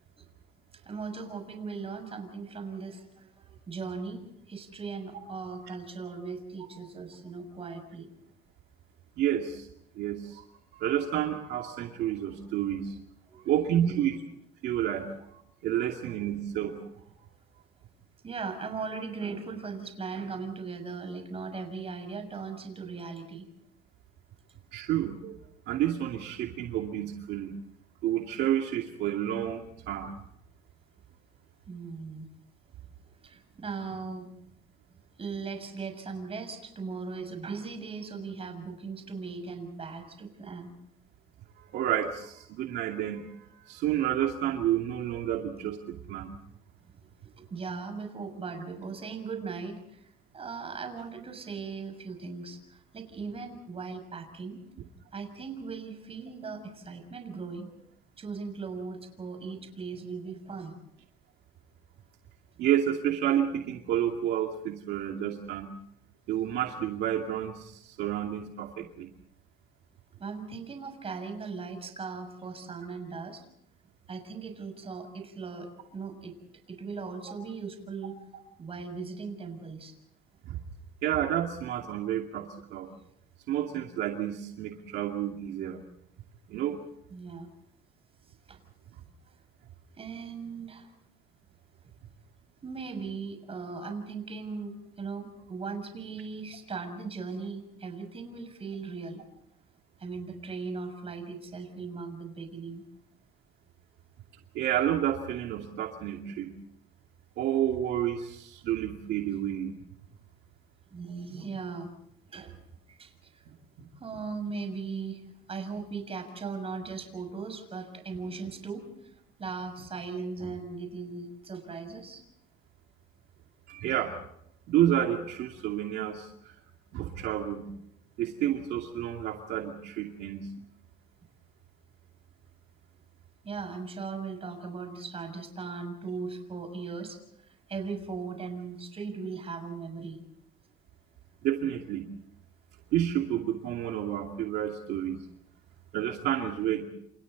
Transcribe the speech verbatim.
I'm also hoping we'll learn something from this journey. History and uh, culture always teaches us, you know, quietly. Yes, yes. Rajasthan has centuries of stories. Walking through it feel like a lesson in itself. Yeah, I'm already grateful for this plan coming together. Like, not every idea turns into reality. True. And this one is shaping up beautifully. We will cherish it for a long time. Hmm. Now, let's get some rest. Tomorrow is a busy day, so we have bookings to make and bags to plan. Alright, good night then. Soon Rajasthan will no longer be just a plan. Yeah, before but before saying good night, uh, I wanted to say a few things. Like even while packing, I think we'll feel the excitement growing. Choosing clothes for each place will be fun. Yes, especially picking colorful outfits for Rajasthan. They will match the vibrant surroundings perfectly. I'm thinking of carrying a light scarf for sun and dust. I think it also it will no it it will also be useful while visiting temples. Yeah, that's smart and very practical. Small things like this make travel easier. You know? Yeah, and maybe uh, I'm thinking, you know, once we start the journey, everything will feel real. I mean, the train or flight itself will mark the beginning. Yeah, I love that feeling of starting a trip. All worries slowly fade away. Yeah. Uh, maybe I hope we capture not just photos but emotions too, laughs, silence, and little surprises. Yeah, those are the true souvenirs of travel. They stay with us long after the trip ends. Yeah, I'm sure we'll talk about this Rajasthan tours for years. Every fort and street will have a memory. Definitely, this trip will become one of our favorite stories. Rajasthan is ready.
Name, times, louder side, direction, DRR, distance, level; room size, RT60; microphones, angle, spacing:
voice 1, 0.7-8.1 13.3-13.5 13.8-14.2 18.2-23.5 31.7-32.3 33.2-34.3 35.2-40.7 46.9-54.6 55.1-57.7 58.2-60.7 70.2-73.5 74.1-76.3 76.7-78.2 78.6-79.9 87.1-87.5 88.5-88.6 90.0-90.9 92.6-99.2 100.0-102.8 106.1-106.2 110.9-111.9 112.3-112.6 112.9-113.4 113.9-115.2 115.5-119.1 119.4-122.2 133.4-140.2, right 4 dB, 35° right, 6 dB, 6.5 m, -38 dB
voice 2, 9.2-9.7 10.0-10.4 10.7-13.0 13.4-14.1 14.6-16.8 24.7-25.3 25.7-27.6 28.0-30.1 41.6-46.3 62.6-65.8 66.3-69.1 80.4-80.6 81.0-82.9 83.5-85.8 86.5-86.8 104.5-106.6 107.4-109.7 113.5-113.9 123.7-124.1 124.7-126.5 126.9-127.7 128.2-130.6 141.4-142.1 142.9-145.2 145.9-146.8, right 11 dB, 80° right, 2 dB, 2.4 m, -30 dB
29.5 x 28.5 x 4.1 m, 0.72 s
cardioid pair, 110°, 17 cm